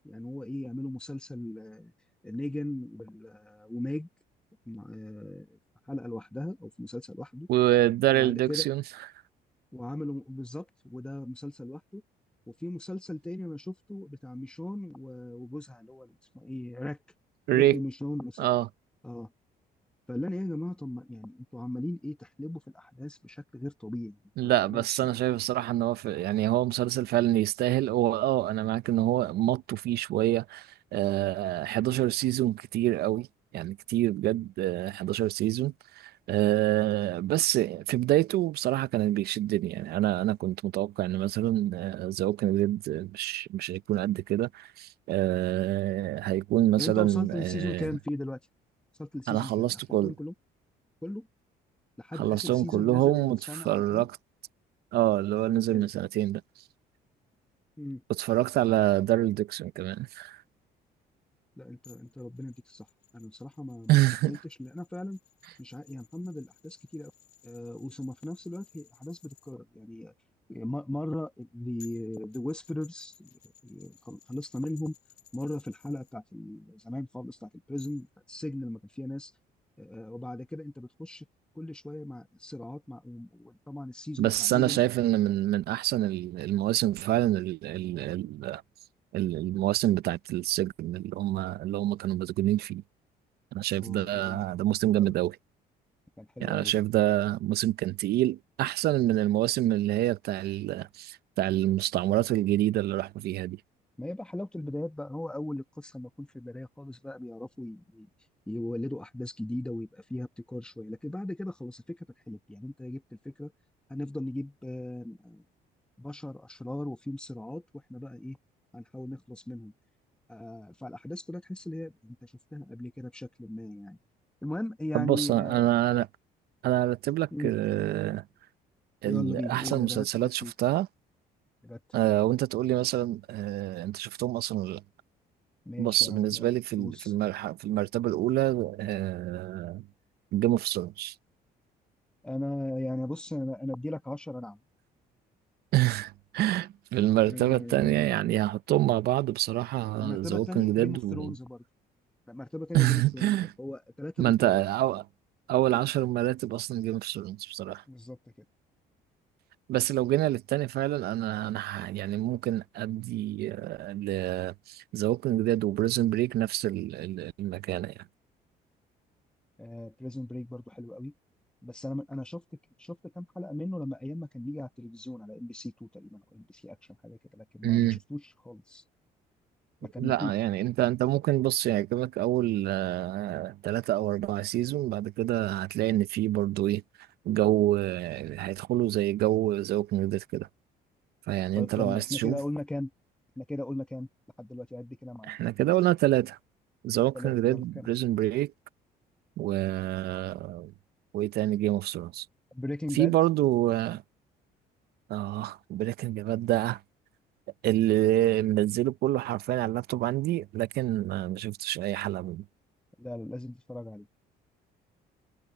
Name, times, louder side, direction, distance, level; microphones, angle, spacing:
voice 1, 0.0-1.9 2.2-4.1 4.7-5.6 5.9-7.5 8.1-8.7 9.7-12.0 12.5-17.0 17.5-18.5 19.0-19.3 20.1-25.0 46.8-48.4 49.0-50.3 51.0-51.3 52.0-54.1 55.7-55.9 57.8-58.0 61.6-62.9 63.1-64.0 64.2-65.2 65.6-67.1 67.4-70.1 70.5-73.3 73.6-75.0 75.3-79.3 79.8-81.3 81.5-84.8 93.8-94.5 94.8-95.2 96.2-96.8 104.0-108.1 108.5-113.5 113.9-115.4 116.0-118.4 118.7-119.7 120.3-124.0 124.4-125.7 127.3-127.5 129.0-130.5 131.6-131.8 135.6-136.5 136.8-137.1 142.2-144.6 147.3-148.2 150.0-151.6 152.3-154.6 157.9-158.2 169.6-171.1 171.6-176.8 177.0-178.8 179.8-180.3 191.5-192.9 193.4-194.1 194.4-195.4 197.1-197.9 202.5-203.1 213.0-214.1, left 1 dB, 5° left, 1.3 m, -38 dB
voice 2, 7.5-8.8 17.5-17.8 18.4-18.7 24.4-33.3 33.5-47.9 49.3-50.1 52.2-54.1 54.9-56.4 58.1-60.4 63.9-64.3 84.2-88.6 89.1-92.8 93.5-95.4 96.4-103.6 124.9-126.1 126.6-128.2 129.0-130.9 131.9-134.8 135.8-139.8 140.3-141.1 145.7-151.3 152.7-153.5 154.2-155.0 155.5-157.8 159.7-167.9 177.6-178.0 180.0-186.8 187.2-190.5 191.3-192.4 195.3-196.4 196.8-198.5 199.4-200.7 201.1-202.3 202.9-204.0 205.1-206.8 207.6-212.4, right 14 dB, 70° right, 0.7 m, -27 dB
sound 1, 61.8-69.5 71.4-71.5 71.8-76.1 77.8-78.1, left 9 dB, 75° left, 3.6 m, -59 dB
cardioid pair, 110°, 17 cm